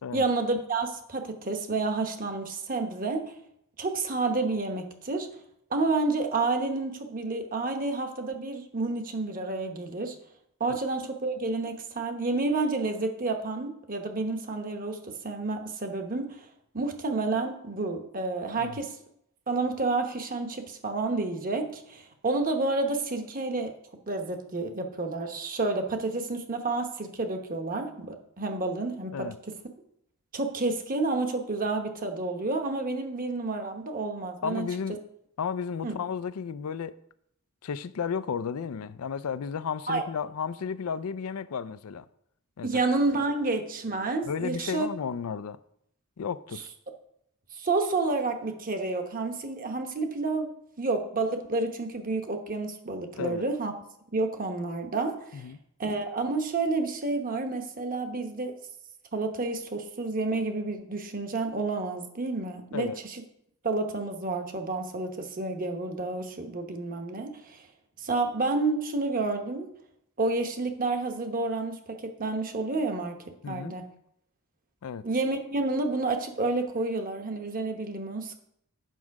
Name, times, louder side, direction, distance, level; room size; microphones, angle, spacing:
voice 1, 0.1-3.3 3.8-5.3 5.7-10.2 10.6-16.4 16.7-18.9 19.5-23.7 24.1-29.6 30.3-34.7 35.8-36.0 39.9-40.0 42.6-44.9 47.5-50.5 50.8-53.7 54.1-55.4 55.8-58.6 59.1-63.2 63.6-67.6 68.0-69.7 70.2-73.2 73.5-73.8 75.0-78.4, right 3 dB, 40° right, 1.1 m, -30 dB
voice 2, 34.4-35.0 35.4-37.0 37.6-42.1 42.6-42.9 44.3-45.6 46.2-46.7 53.2-53.5 55.3-55.6 62.7-63.0 73.4-73.8 74.8-75.0, left 6 dB, 75° left, 0.4 m, -33 dB
9.1 x 6.2 x 4.7 m
head